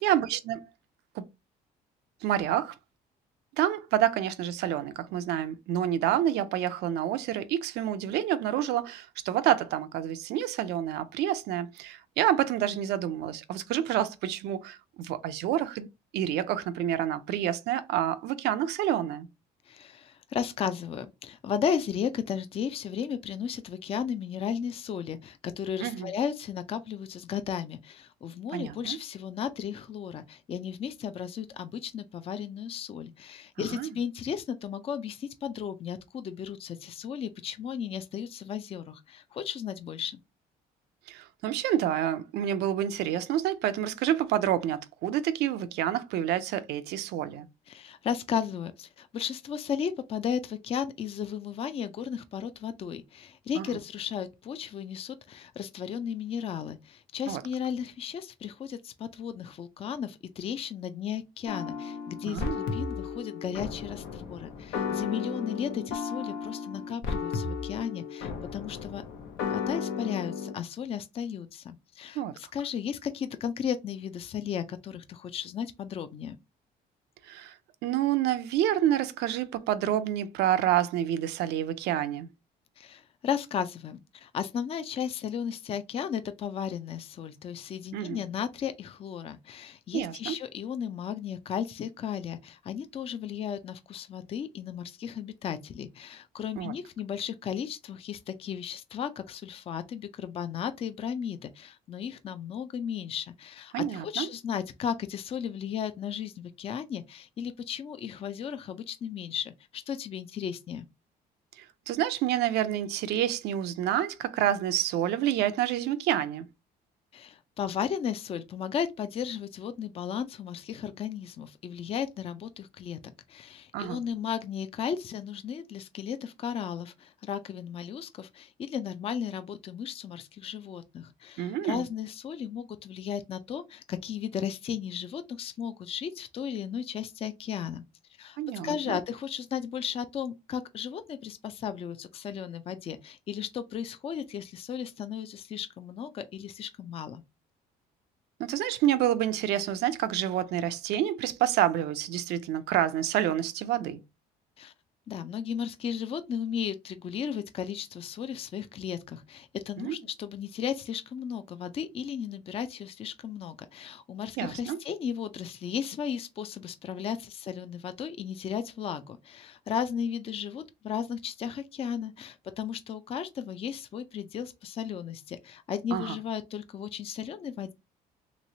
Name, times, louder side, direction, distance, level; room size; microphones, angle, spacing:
voice 1, 0.0-0.7 1.1-1.3 2.2-2.7 3.6-15.9 16.1-19.3 25.8-26.1 28.5-29.0 33.6-33.9 41.1-47.5 53.6-53.7 57.3-57.4 62.3-62.6 72.2-72.3 77.2-77.6 77.8-82.3 87.9-88.2 89.9-90.4 96.6-96.7 103.7-104.3 111.6-116.5 123.7-124.0 131.4-131.8 138.4-139.0 148.4-154.0 159.8-160.0 164.4-164.8 175.9-176.2, right 11 dB, 75° right, 0.4 m, -28 dB
voice 2, 19.7-40.2 47.7-69.0 69.5-76.4 82.8-110.9 117.1-137.8 138.2-138.4 138.6-147.2 154.6-154.7 155.1-177.7, left 8 dB, 35° left, 0.4 m, -35 dB
sound 1, 61.5-70.5, left 5 dB, 85° left, 0.7 m, -34 dB
3.2 x 3.0 x 2.6 m
cardioid pair, 110°, 17 cm